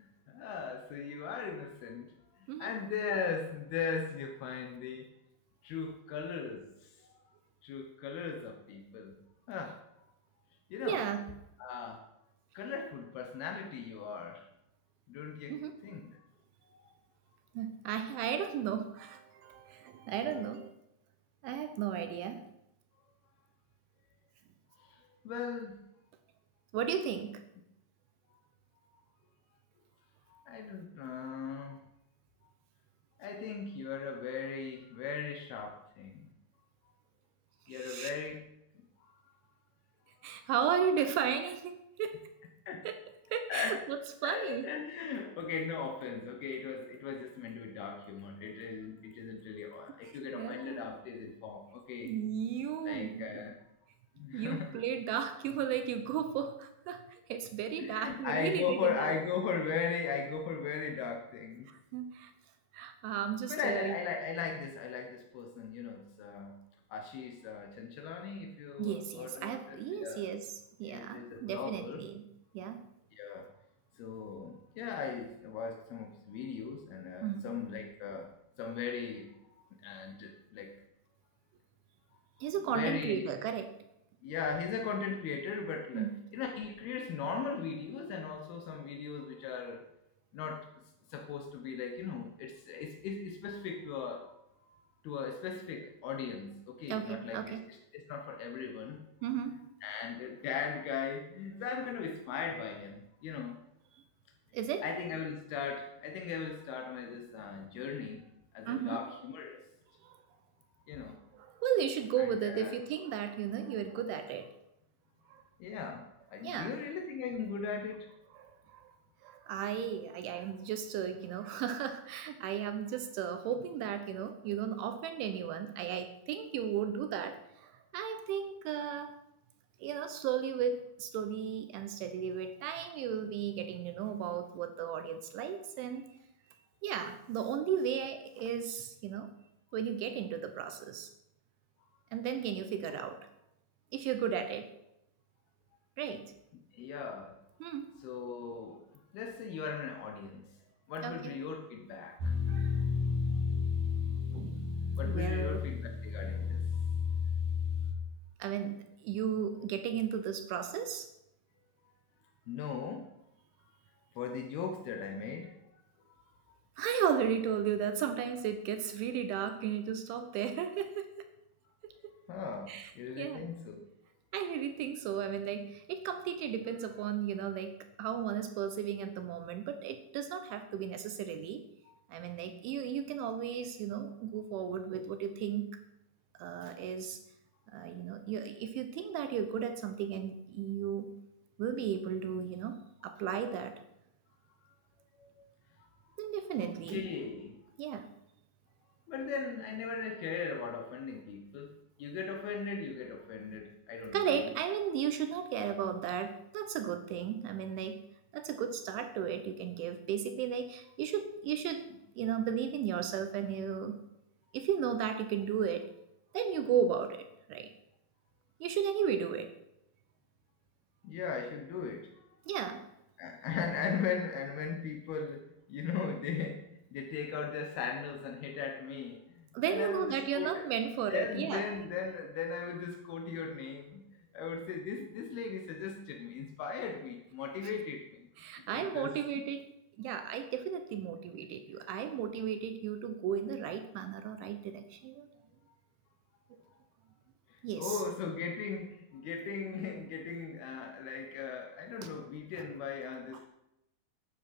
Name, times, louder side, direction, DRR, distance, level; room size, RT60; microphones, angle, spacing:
voice 1, 0.0-5.1 5.6-7.2 7.6-9.2 9.5-10.1 10.7-11.0 11.6-12.0 12.5-14.5 15.1-15.5 15.8-16.0 24.8-25.8 30.3-31.8 33.2-36.3 37.7-38.4 39.0-39.2 42.7-42.8 43.5-43.8 44.2-52.1 52.8-53.5 54.2-54.7 57.8-61.7 63.5-66.6 66.9-70.3 70.8-72.0 73.1-73.5 74.0-78.3 78.6-79.3 79.8-80.7 82.7-83.3 84.2-89.8 90.3-90.8 91.1-94.4 94.6-94.8 95.0-99.0 99.8-103.6 104.8-108.3 108.5-109.6 110.9-111.2 112.2-112.8 115.6-118.1 142.9-143.0 146.1-146.2 146.7-147.4 148.0-150.5 150.9-152.3 155.0-156.8 162.5-163.1 164.2-165.5 166.1-166.2 172.3-173.8 181.8-182.0 195.2-195.5 196.6-197.7 199.1-201.7 202.0-204.5 211.9-212.0 221.0-222.2 223.2-225.4 225.7-226.6 226.9-230.1 230.3-230.7 231.1-238.3 238.7-239.4 247.5-253.5, left 6 dB, 70° left, 3 dB, 2.5 m, -38 dB
voice 2, 10.8-11.3 15.5-15.8 17.5-20.7 21.4-22.4 26.7-27.4 37.7-38.1 40.2-42.2 42.8-43.0 43.3-44.7 50.0-50.8 52.0-53.4 54.3-59.1 61.9-62.3 62.7-64.0 68.8-70.5 70.8-72.2 72.5-72.8 77.2-77.5 82.4-83.7 85.9-86.2 96.9-97.6 99.2-99.6 104.5-104.9 108.7-109.0 110.0-110.2 111.0-114.5 115.3-115.4 116.4-116.7 118.3-118.9 119.2-129.1 129.8-136.0 136.8-139.3 139.7-141.1 142.1-143.2 143.9-144.7 146.0-146.3 147.6-147.9 151.0-151.3 152.5-152.7 154.3-154.6 155.0-155.7 158.4-161.1 166.8-171.3 172.7-172.9 173.2-173.5 174.3-181.6 182.1-185.7 186.4-187.2 187.7-191.1 191.6-193.7 196.2-197.1 197.8-198.1 204.1-208.0 208.3-214.0 214.5-215.9 216.3-217.7 218.6-219.5 222.5-222.9 229.5-231.8 237.6-237.7 238.4-239.7 240.0-245.3 247.6-248.0 252.0-252.1 252.6-252.7, right 8 dB, 75° right, 8 dB, 3.2 m, -35 dB
sound 1, 152.2-157.9, left 6 dB, 55° right, 2.2 m, -32 dB
12.5 x 9.8 x 6.0 m, 0.83 s
omnidirectional pair, 5.8 m